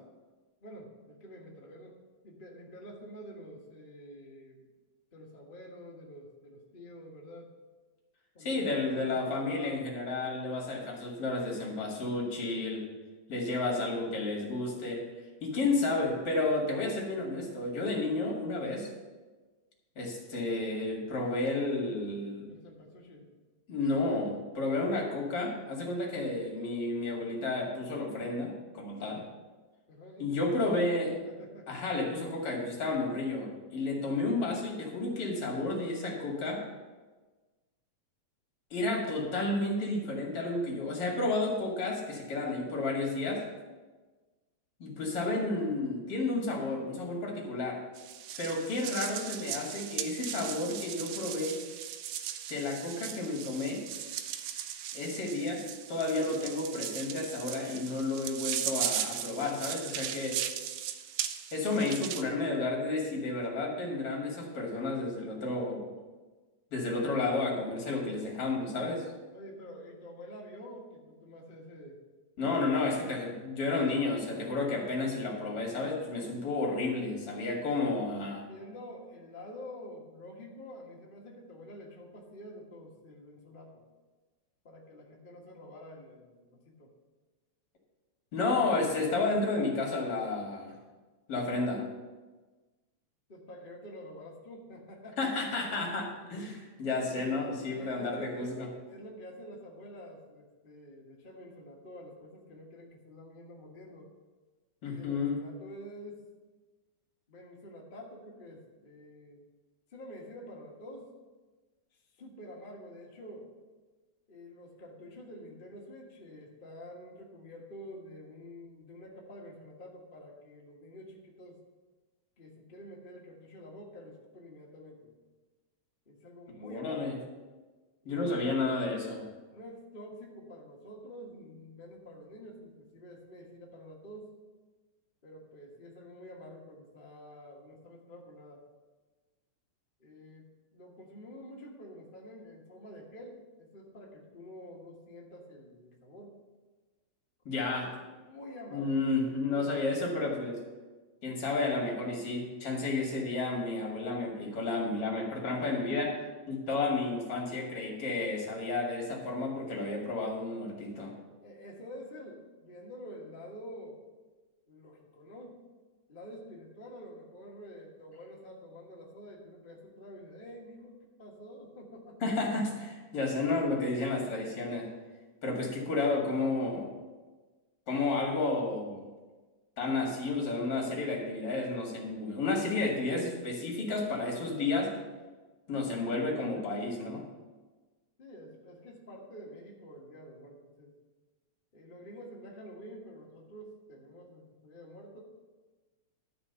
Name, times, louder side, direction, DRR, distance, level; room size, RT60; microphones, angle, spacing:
voice 1, 0.6-2.0 2.2-4.6 5.1-7.5 8.3-9.8 22.5-23.3 29.9-31.7 69.3-72.0 77.7-77.9 78.4-83.8 84.6-86.9 93.3-95.8 97.1-97.4 97.7-98.6 98.9-104.1 104.9-106.2 107.3-109.4 109.9-111.1 112.2-113.5 114.3-121.6 122.4-125.1 126.1-127.2 128.0-128.6 129.5-134.3 135.2-138.6 140.0-146.3 147.8-150.0 160.9-161.0 161.4-164.0 164.7-165.6 166.1-172.2 188.2-190.9 191.7-195.2, equal, 35° left, -2 dB, 0.8 m, -48 dB
voice 2, 8.4-12.9 13.3-15.0 15.4-18.9 20.0-22.5 23.7-29.2 30.2-31.2 31.7-36.6 38.7-43.4 44.8-47.8 48.4-51.6 52.5-53.8 54.9-55.6 55.9-60.4 61.5-65.9 66.7-69.0 72.4-78.5 88.3-90.8 91.3-91.8 95.2-98.7 104.8-105.4 126.6-127.1 128.1-129.3 147.5-147.9 148.7-150.6 151.2-156.2 156.5-161.1 172.2-174.9 175.4-176.9 177.9-179.0 179.8-184.9 185.7-187.2, left 3 dB, 55° left, -1 dB, 2.8 m, -31 dB
sound 1, 48.0-62.2, right 10 dB, 80° right, 1.9 m, -38 dB
12.0 x 4.4 x 6.8 m, 1.3 s
omnidirectional pair, 3.3 m